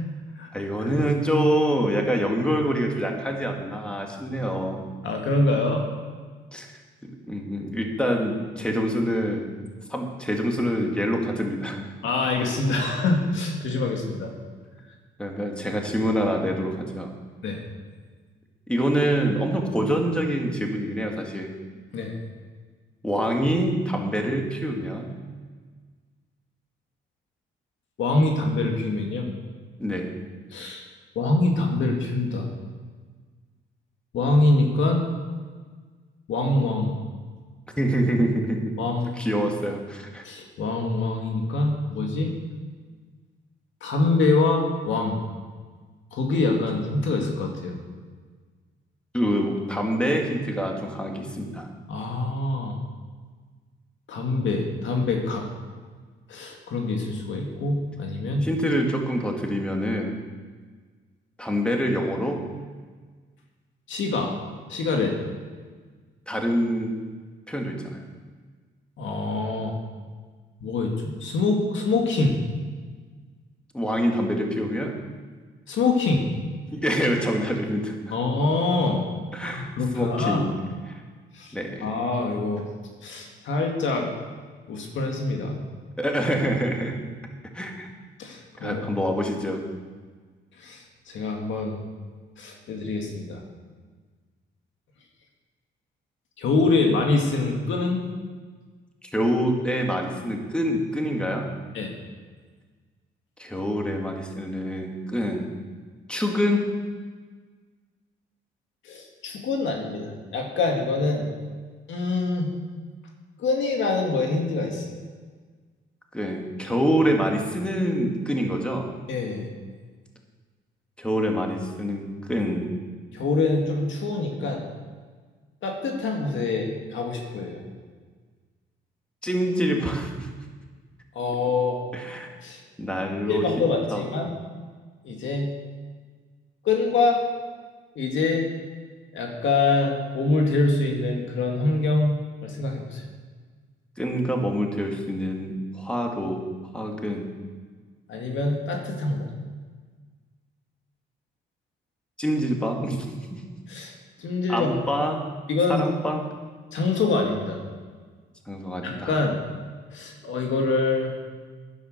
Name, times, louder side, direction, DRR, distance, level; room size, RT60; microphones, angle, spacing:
voice 1, 0.5-4.9 6.5-6.7 7.0-9.5 9.9-11.9 15.2-17.1 18.7-21.5 23.0-25.2 29.8-30.2 37.8-38.7 39.2-40.2 49.1-51.7 58.4-60.2 61.4-62.5 66.3-66.9 67.5-68.0 73.7-75.0 76.7-78.2 79.3-80.5 80.9-81.0 81.5-81.9 86.0-87.0 87.5-87.9 88.6-89.6 99.0-101.5 103.4-105.5 106.1-106.6 116.1-118.8 121.0-122.7 129.2-130.3 131.9-132.3 132.8-133.5 133.9-134.0 144.0-146.4 146.7-147.2 152.2-153.2 154.5-155.2 155.7-156.2 158.5-159.1, equal, 5° left, 1 dB, 2.2 m, -26 dB
voice 2, 5.0-5.8 12.0-14.3 17.4-17.6 21.9-22.2 28.0-29.3 30.5-30.8 31.2-32.5 34.1-35.0 36.3-37.0 38.8-39.1 40.2-42.3 43.8-45.2 46.1-47.8 51.9-52.8 54.1-55.4 56.3-58.5 63.9-64.3 64.7-65.1 69.0-69.8 70.6-72.4 75.7-76.2 78.1-79.0 79.4-80.5 81.3-81.5 81.8-82.6 83.0-84.1 84.7-85.6 88.2-89.0 90.6-90.8 91.1-91.8 92.4-93.4 96.4-98.0 101.7-101.9 108.9-111.3 111.9-112.5 113.4-115.0 119.1-119.5 123.1-124.7 125.6-127.6 131.2-131.8 132.4-132.6 133.2-134.4 135.0-135.6 136.6-137.2 138.0-138.5 139.1-143.0 148.1-149.3 153.7-153.9 154.2-154.7 155.5-155.9 156.7-157.6 158.8-159.4 159.9-161.1, left 3 dB, 75° left, 1 dB, 2.2 m, -25 dB
10.5 x 9.9 x 6.7 m, 1.5 s
cardioid pair, 90°, 20 cm